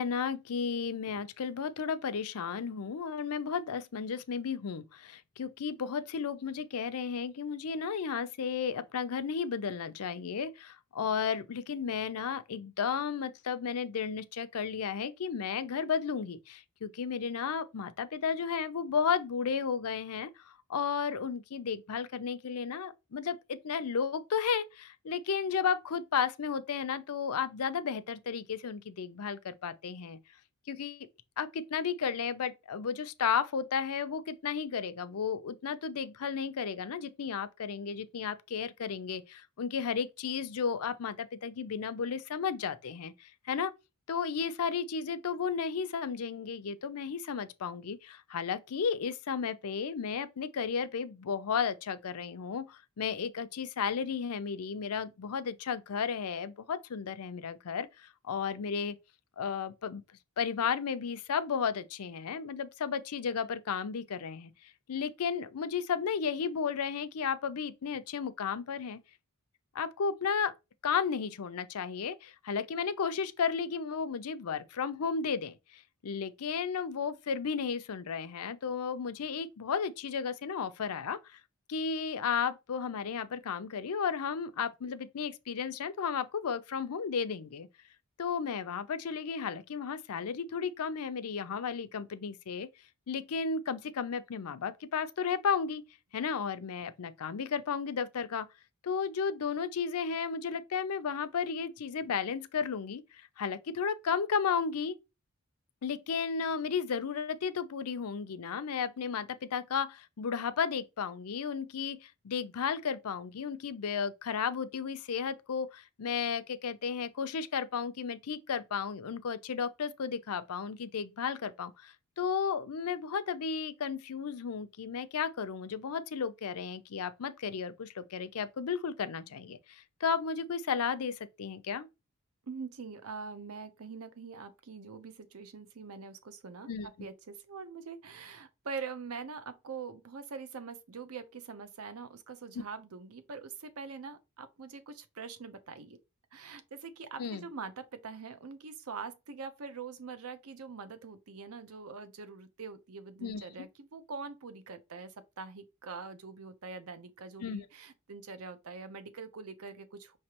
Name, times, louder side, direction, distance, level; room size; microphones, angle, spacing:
voice 1, 0.0-30.2 30.7-31.1 31.4-43.7 44.1-59.0 59.4-60.0 60.4-69.0 69.7-70.5 70.8-81.4 81.7-87.7 88.2-92.7 93.1-95.8 96.1-98.5 98.8-105.0 105.8-131.9 136.7-137.1 147.2-147.5 153.2-153.7 157.4-157.6, left 6 dB, 85° left, 0.5 m, -33 dB
voice 2, 132.4-146.0 146.3-160.2, right 5 dB, 75° right, 0.7 m, -44 dB
5.8 x 3.2 x 2.9 m
head